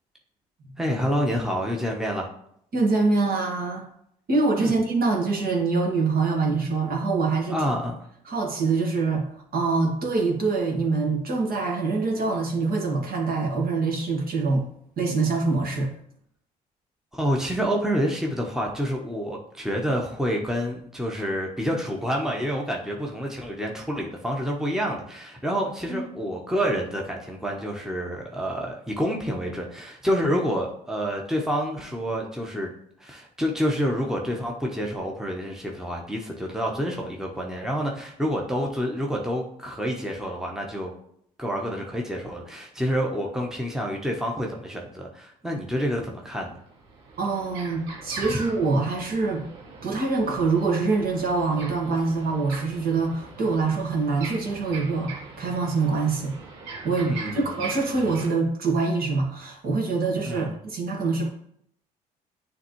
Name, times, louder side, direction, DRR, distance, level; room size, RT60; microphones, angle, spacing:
voice 1, 0.8-2.3 4.6-4.8 7.5-8.0 17.1-32.7 33.0-40.9 41.4-46.6 48.3-48.4 57.1-57.5 60.2-60.5, equal, ahead, 0 dB, 1.2 m, -28 dB
voice 2, 2.7-3.9 4.3-7.6 8.3-14.7 15.0-15.9 25.9-26.0 47.2-49.4 49.8-56.4 56.8-61.3, right 3 dB, 45° right, 0 dB, 2.0 m, -25 dB
sound 1, 46.7-58.3, right 3 dB, 70° right, 1.4 m, -41 dB
9.7 x 3.4 x 3.1 m, 0.71 s
hypercardioid pair, 50°, 20 cm